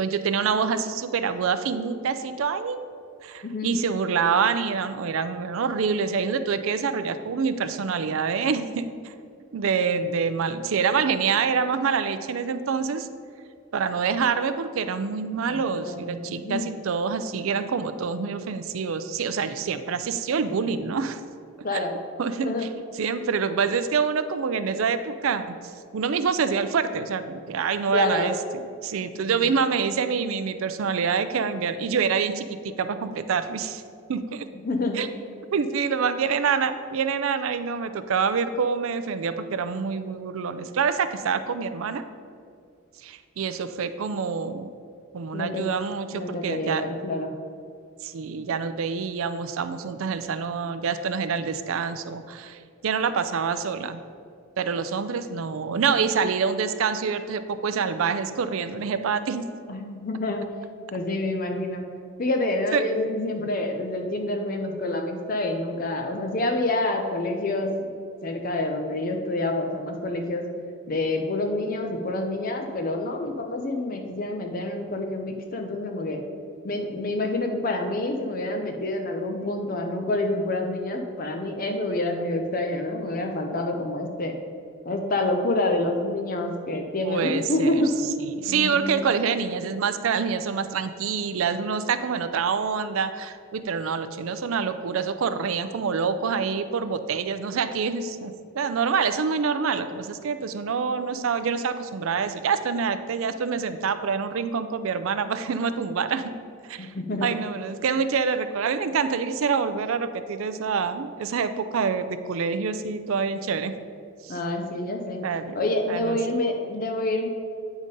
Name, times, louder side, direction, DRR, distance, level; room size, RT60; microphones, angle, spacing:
voice 1, 0.0-2.8 3.2-9.1 9.5-13.1 13.7-21.2 21.7-21.8 22.2-22.5 23.0-25.6 25.9-28.3 28.8-33.8 34.1-34.5 34.9-35.1 35.5-42.0 43.0-44.7 45.1-46.9 48.0-54.0 54.6-59.5 62.7-62.8 87.0-87.8 88.2-106.3 106.7-106.9 107.2-113.7 114.2-114.4 115.2-115.6 115.9-116.2, right 6 dB, 75° right, 11 dB, 0.4 m, -26 dB
voice 2, 3.4-3.8 15.5-16.7 21.6-21.9 22.3-22.7 27.9-28.3 29.4-29.5 34.6-35.0 45.3-45.7 46.1-47.3 59.7-60.5 60.9-61.8 62.2-67.9 68.2-70.5 70.9-76.2 76.6-84.3 84.9-87.9 88.5-89.1 106.8-107.3 114.3-115.2 115.5-117.3, left 2 dB, 40° left, 4 dB, 0.5 m, -27 dB
8.9 x 3.7 x 5.2 m, 2.3 s
head